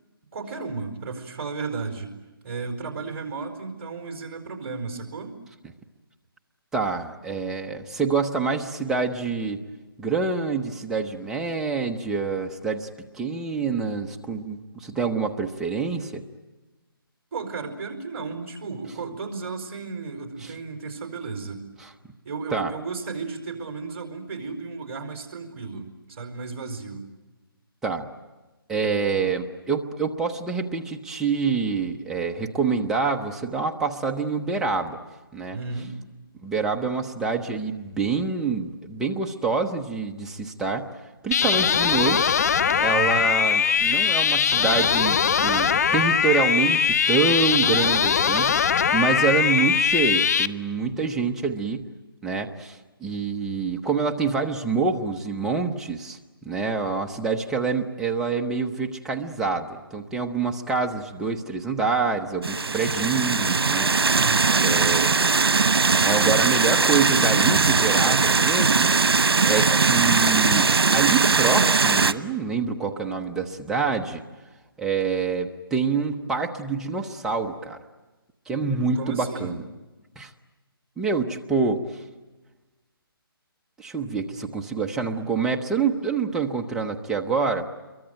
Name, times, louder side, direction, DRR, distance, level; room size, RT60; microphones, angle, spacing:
voice 1, 0.3-2.1 2.4-5.4 17.3-21.6 22.2-27.1 35.5-36.0 42.9-43.3 64.1-64.5 78.6-79.5, right 4 dB, 35° right, 5 dB, 4.5 m, -34 dB
voice 2, 6.7-9.6 10.0-12.9 13.1-16.2 20.4-20.5 21.8-21.9 22.5-22.7 27.8-28.1 28.7-35.0 35.3-35.6 36.4-40.9 41.2-42.3 42.8-48.6 48.9-51.9 52.2-63.9 64.6-65.2 66.0-68.9 69.4-74.2 74.8-77.8 78.5-79.6 80.2-80.3 81.0-82.0 83.8-87.7, right 4 dB, 5° right, 2 dB, 0.9 m, -26 dB
sound 1, 41.3-50.5, left 7 dB, 45° left, 0.8 m, -21 dB
sound 2, 62.4-72.1, right 4 dB, 80° right, 1.2 m, -20 dB
27.5 x 23.0 x 9.2 m, 1.2 s
hypercardioid pair, 165°, 13 cm